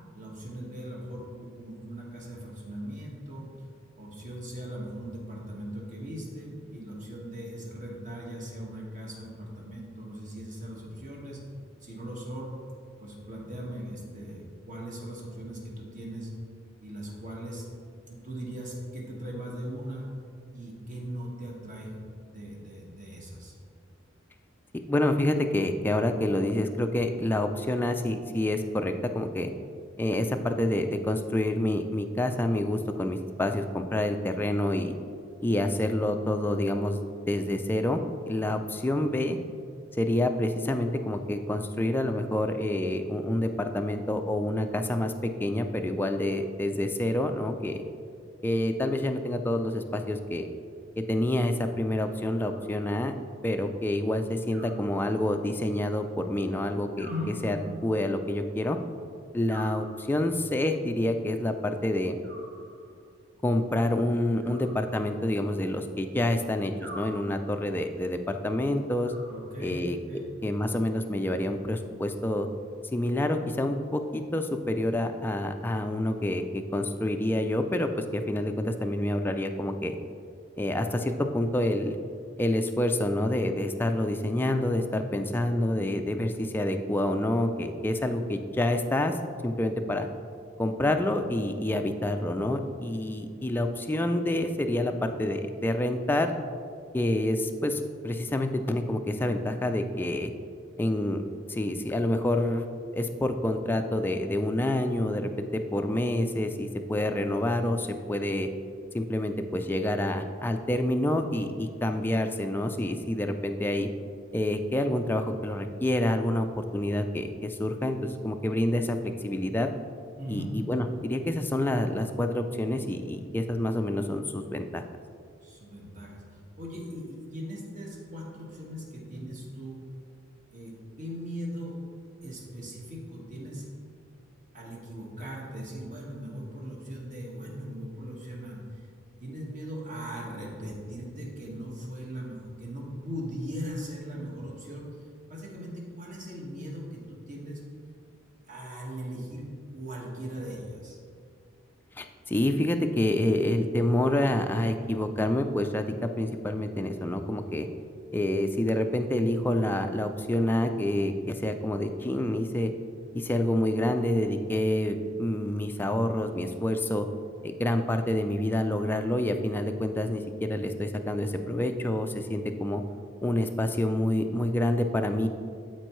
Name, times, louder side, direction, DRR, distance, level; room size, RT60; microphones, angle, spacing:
voice 1, 0.1-3.5 4.0-11.4 11.8-12.5 13.0-16.3 16.8-17.6 18.1-20.1 20.5-21.9 22.3-23.5 57.0-57.4 69.3-69.8 70.1-70.2 120.2-120.5 125.4-129.8 130.5-131.7 132.2-133.6 134.5-138.8 139.2-147.6 148.5-151.0, equal, 40° right, -3 dB, 1.5 m, -39 dB
voice 2, 24.7-29.5 30.0-34.9 35.4-37.0 37.3-38.0 38.2-39.4 39.9-45.1 45.4-47.8 48.4-50.5 51.0-53.1 53.4-57.1 57.4-58.8 59.3-62.2 63.4-69.1 69.6-70.0 70.4-72.5 72.9-80.0 80.6-82.0 82.4-89.1 89.4-90.1 90.6-96.3 96.9-100.3 100.8-101.2 101.5-102.6 102.9-108.5 108.9-113.9 114.3-119.7 120.3-124.8 152.0-157.7 158.1-162.7 163.1-167.1 167.4-172.8 173.2-175.3, left 1 dB, 10° left, 5 dB, 0.3 m, -28 dB
Animal, 52.4-53.3 54.5-55.5 57.0-58.1 59.5-60.5 62.2-63.1 64.4-65.5 66.8-67.7 69.0-69.9, equal, 65° right, 1.7 m, -48 dB
12.0 x 4.5 x 3.1 m, 2.3 s
head